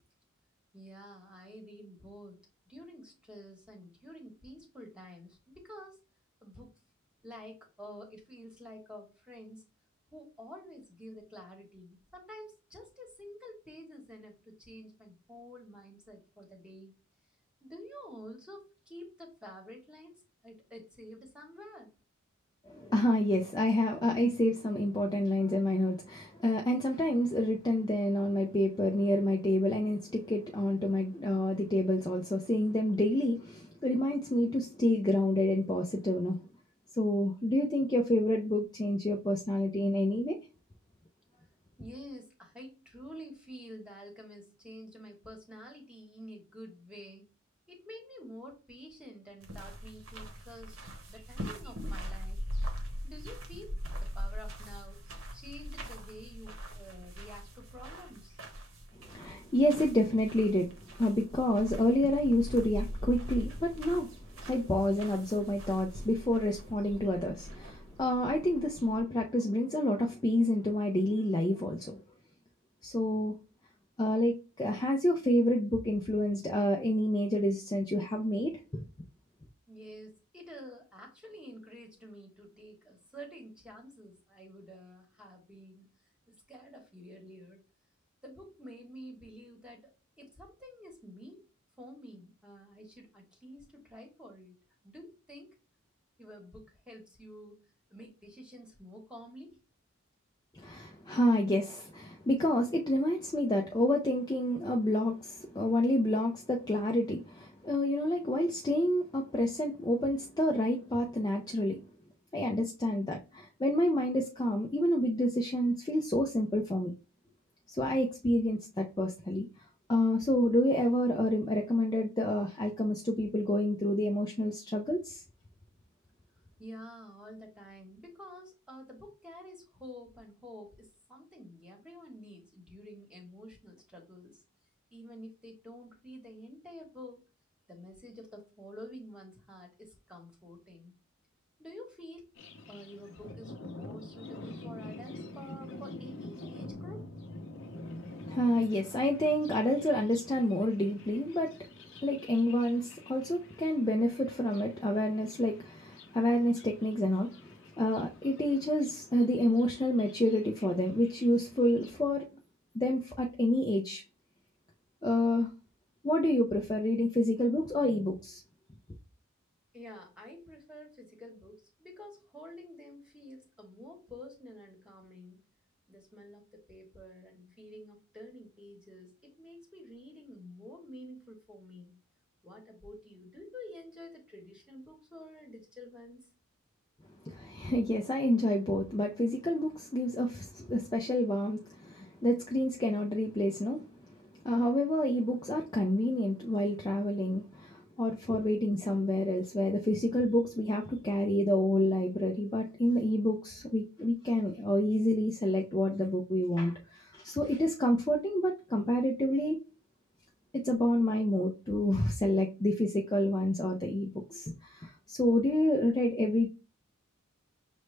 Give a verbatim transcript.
Yeah, I read both during stress and during peaceful times because a book like uh, it feels like a friends who always give the clarity. Sometimes just a single page is enough to change my whole mindset for the day. Do you also keep the favorite lines? It, it saved somewhere. Ah, yes, I have. Uh, I save some important lines in my notes, uh, and sometimes written then on my paper near my table, and then stick it onto my uh, the tables also. Seeing them daily reminds me to stay grounded and positive. No, so do you think your favorite book changed your personality in any way? Yes, I truly feel The Alchemist changed my personality in a good way. It made me more patient and taught me to trust the timing of my life. Do you feel the power of now changed the way you uh, react to problems? Yes, it definitely did. Uh, because earlier I used to react quickly, but now I pause and observe my thoughts before responding to others. Uh, I think the small practice brings a lot of peace into my daily life also. So, uh, like, uh, has your favorite book influenced uh, any major decisions you have made? Yes, it uh, actually encouraged me to take uh, certain chances I would uh, have been scared of earlier. The book made me believe that if something is meant for me, uh, I should at least try for it. Do you think your book helps you make decisions more calmly? Ah, yes, because it reminds me that overthinking uh, blocks uh, only blocks the clarity. Uh, you know, like while staying uh, present opens the right path naturally. I understand that. When my mind is calm, even a big decisions feel so simple for me. So I experienced that personally. Uh, so, do you ever uh, re- recommended the uh, Alchemist to people going through the emotional struggles? Yeah, all the time. Because uh, the book carries hope, and hope is something everyone needs during emotional struggles. Even if they don't read the entire book, the message of the following one's heart is comforting. Do you feel uh, your book is more suitable for adults or for any age group? Uh, yes, I think adults will understand more deeply, but like young ones also can benefit from it. Awareness, like awareness techniques and all. Uh, it teaches uh, the emotional maturity for them, which useful for them f- at any age. Uh, what do you prefer, reading physical books or ebooks? Yeah, I prefer physical books because holding them feels a more personal and calming. The smell of the paper and feeling of turning pages, it makes me reading more meaningful for me. What about you? Do you enjoy the traditional books or digital ones? Yes, I enjoy both, but physical books gives a, f- a special warmth that screens cannot replace. No, uh, however, ebooks are convenient while traveling or for waiting somewhere else. Where the physical books we have to carry the whole library, but in the ebooks we we can uh, easily select what the book we want. So it is comforting, but comparatively, it's upon my mood to select the physical ones or the ebooks. So, do you read every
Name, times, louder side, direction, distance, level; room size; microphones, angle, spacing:
voice 1, 0.7-2.4 2.7-6.0 6.4-6.7 7.2-9.6 10.1-16.9 17.6-20.1 20.4-21.9 33.7-33.8 41.8-47.3 47.7-50.8 51.1-52.4 53.0-55.0 55.3-58.4 79.7-85.9 86.3-87.6 88.2-91.4 91.8-94.6 94.8-95.5 96.2-97.6 97.9-99.6 117.2-117.3 126.6-134.3 134.9-137.2 137.7-140.9 141.6-142.2 142.7-147.0 169.7-175.4 175.9-182.0 182.4-186.3 214.3-214.4, equal, 5° right, 1.1 m, -49 dB
voice 2, 22.7-36.4 37.0-40.4 59.1-60.7 61.0-64.1 64.5-72.0 72.8-73.3 74.0-78.8 100.5-111.8 112.3-116.9 117.7-119.5 119.9-125.2 148.2-151.6 152.0-162.3 162.7-164.0 165.0-165.5 166.0-168.4 187.3-193.9 194.4-209.6 210.6-214.1 214.8-216.5, left 1 dB, 20° left, 0.4 m, -29 dB
sound 1, 49.4-69.0, equal, 75° right, 1.0 m, -41 dB
Thunder, 142.3-161.9, left 2 dB, 60° left, 0.7 m, -48 dB
6.2 x 2.1 x 3.2 m
head